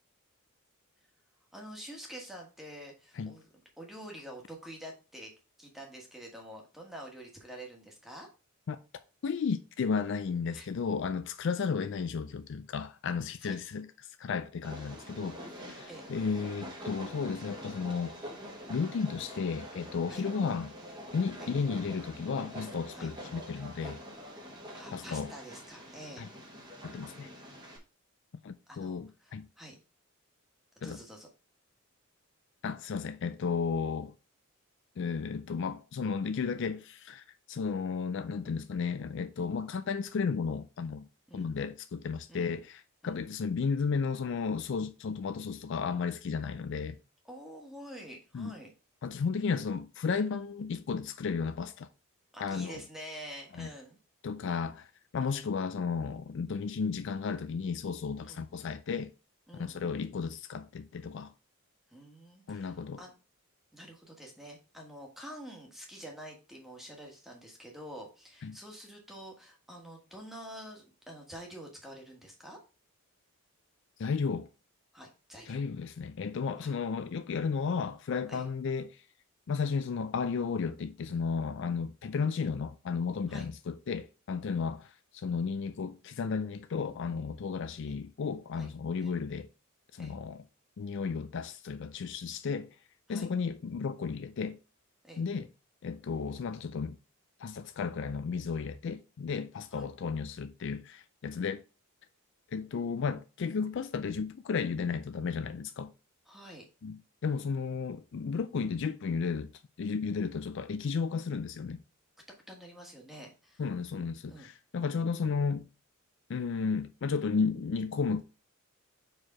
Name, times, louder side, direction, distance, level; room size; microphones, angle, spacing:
voice 1, 1.5-3.5 3.8-5.3 5.6-8.3 10.5-10.7 13.4-13.6 15.9-16.1 20.1-20.3 21.4-21.5 22.9-23.1 24.7-26.3 28.7-29.8 30.8-31.3 41.3-41.5 42.3-42.5 43.0-43.2 47.2-48.7 52.3-54.0 55.2-55.5 58.2-58.5 59.5-59.8 61.9-63.1 63.7-72.6 74.9-75.6 76.6-76.7 78.3-78.5 83.3-83.5 87.9-88.0 88.5-88.7 89.0-89.1 90.0-90.1 93.1-93.3 95.0-95.2 99.7-99.8 106.2-106.7 112.5-113.6 114.3-114.5, equal, ahead, 1.4 m, -47 dB
voice 2, 9.2-13.9 14.2-15.4 15.7-18.2 18.7-20.7 21.1-24.0 24.9-25.3 26.2-26.3 26.8-27.3 28.4-29.5 30.8-31.0 32.6-34.1 35.0-41.0 41.3-47.0 48.3-48.5 49.0-51.9 52.4-52.8 53.6-53.7 54.2-54.9 55.1-59.1 59.5-61.3 62.5-63.0 68.4-68.6 74.0-74.5 75.5-79.0 79.5-89.5 89.9-90.4 90.8-92.7 93.1-94.6 95.2-95.5 95.8-97.0 97.4-101.6 102.5-105.9 106.8-109.5 109.8-111.8 113.6-115.7 116.3-118.2, left 5 dB, 55° left, 0.4 m, -33 dB
Train, 14.6-27.8, equal, 20° right, 1.3 m, -46 dB
4.7 x 4.5 x 4.8 m
head